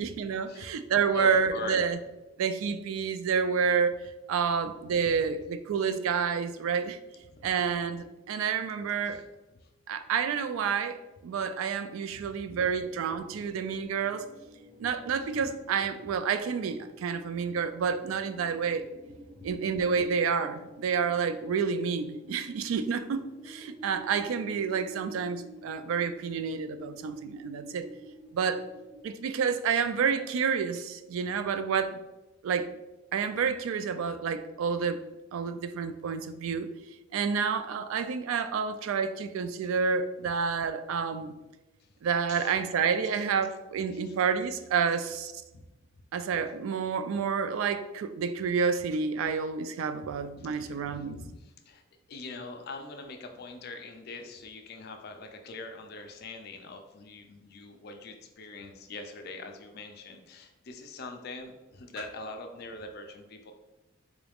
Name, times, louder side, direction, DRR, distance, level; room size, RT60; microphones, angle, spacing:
voice 1, 0.0-2.0 2.4-4.0 4.3-7.0 7.4-9.2 9.9-14.2 14.8-18.8 19.4-27.8 28.3-28.6 29.0-32.0 32.4-32.7 33.1-35.0 35.3-36.7 37.1-41.3 42.0-45.3 46.1-51.2, right 6 dB, 85° right, 11 dB, 0.3 m, -29 dB
voice 2, 1.1-1.8 5.0-5.2 7.3-7.6 9.1-9.2 12.3-12.4 13.3-13.4 19.4-19.5 42.3-42.5 43.9-44.1 50.3-51.4 51.7-51.8 52.1-63.5, left 2 dB, 50° left, 5 dB, 0.4 m, -43 dB
sound 1, 12.7-29.0, equal, 20° right, 1.2 m, -51 dB
3.8 x 2.3 x 3.4 m, 1.0 s
head